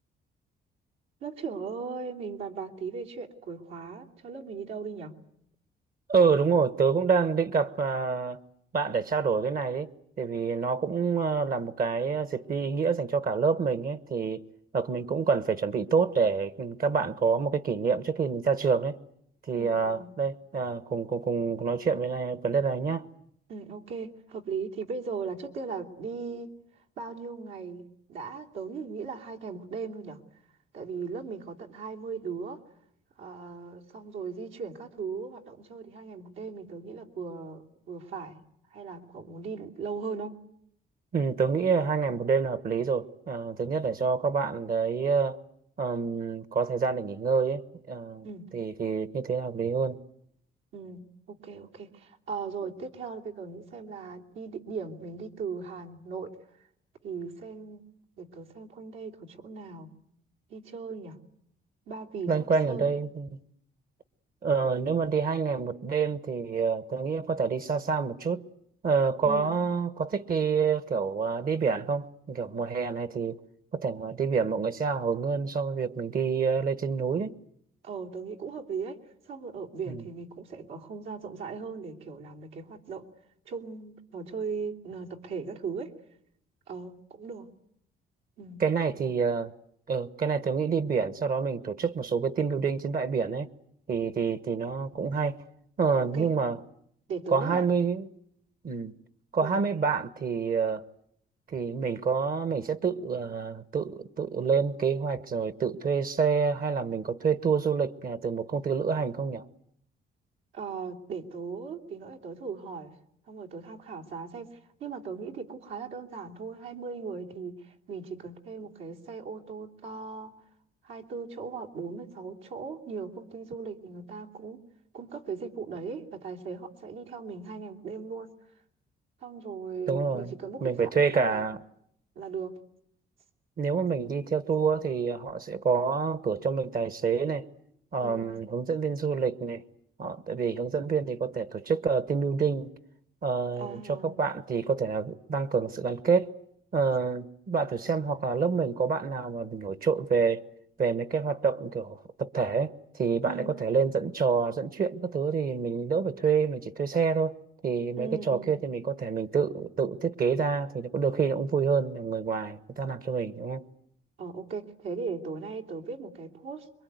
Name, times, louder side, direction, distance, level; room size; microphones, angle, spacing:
voice 1, 1.2-5.1 19.6-20.1 23.5-26.5 27.0-30.2 30.7-32.6 33.2-38.4 38.7-40.3 48.2-48.5 50.7-56.3 57.0-57.9 58.2-59.9 60.5-61.2 61.9-62.9 69.2-69.6 77.8-79.0 79.2-83.1 83.4-85.9 86.7-87.5 88.4-88.6 96.1-96.3 97.1-97.6 99.4-99.6 110.5-112.9 113.3-120.3 120.8-124.6 124.9-128.3 129.2-131.4 132.1-132.6 138.0-138.3 143.6-144.2 153.2-153.5 158.0-158.6 164.2-166.7, right 5 dB, 80° right, 2.9 m, -38 dB
voice 2, 6.1-8.4 8.7-9.9 10.2-14.4 14.7-19.0 19.5-23.1 41.1-45.4 45.8-48.3 48.5-50.0 62.3-63.3 64.4-68.4 68.8-73.4 73.7-77.3 79.9-80.1 88.6-89.5 89.9-93.5 93.9-95.4 95.8-96.6 97.3-98.1 98.6-98.9 99.3-100.8 101.5-109.5 129.9-130.3 130.6-131.6 133.6-137.5 137.9-139.6 140.0-142.7 143.2-146.3 146.7-150.4 150.8-157.3 157.6-163.6, right 5 dB, 45° right, 1.3 m, -27 dB
25.5 x 22.5 x 9.5 m
cardioid pair, 90°, 20 cm